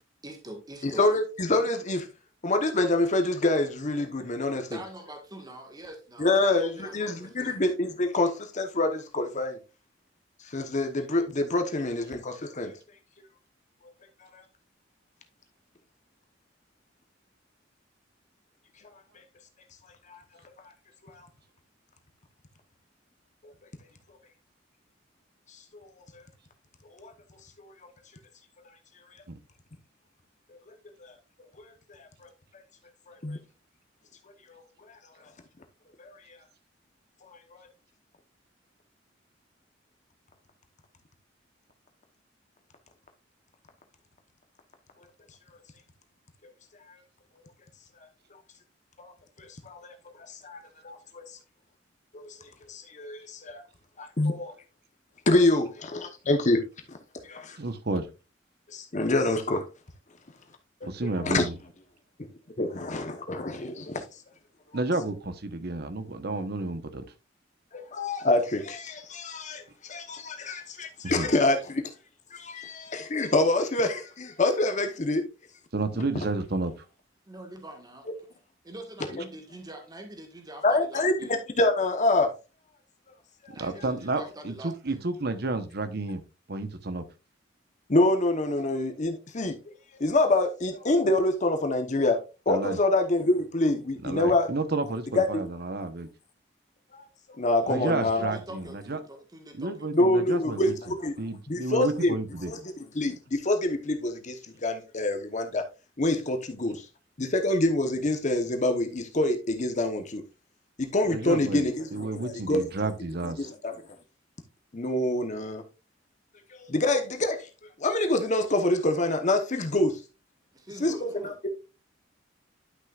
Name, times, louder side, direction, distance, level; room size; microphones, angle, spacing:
voice 1, 0.2-1.0 4.7-7.6 77.3-78.1 78.6-81.3 83.5-85.0 97.6-99.9 120.5-121.3, right 1 dB, 20° right, 1.6 m, -44 dB
voice 2, 0.8-2.1 2.4-4.8 6.2-9.6 10.4-12.7 14.3-14.4 20.1-20.2 21.0-21.3 23.4-23.5 25.5-26.2 27.0-27.1 27.6-27.7 30.5-30.6 31.0-31.1 31.6-32.3 33.1-33.4 34.5-34.6 34.9-35.0 36.0-36.4 37.3-37.6 46.9-47.0 49.0-49.1 49.4-51.4 52.1-53.6 54.0-54.5 55.3-56.6 56.9-57.0 57.2-57.6 58.7-59.7 60.8-61.5 62.6-64.0 64.7-64.8 67.7-71.8 72.3-75.2 79.1-79.2 80.6-82.3 83.4-83.5 87.9-92.2 92.5-94.5 95.1-95.3 96.9-98.3 99.9-101.1 101.5-102.2 102.4-105.6 106.0-106.9 107.2-110.2 110.8-112.7 113.4-113.7 114.7-115.6 116.6-117.5 117.8-120.0 120.8-121.5, left 2 dB, 40° left, 1.0 m, -26 dB
voice 3, 57.6-58.1 60.8-61.5 64.7-67.0 71.0-71.3 75.7-76.7 83.6-86.2 86.5-87.0 92.5-92.8 94.0-96.1 97.7-99.0 99.5-100.7 101.2-102.5 111.0-111.7 111.9-113.5, right 2 dB, 60° right, 1.0 m, -31 dB
11.0 x 6.3 x 2.4 m
head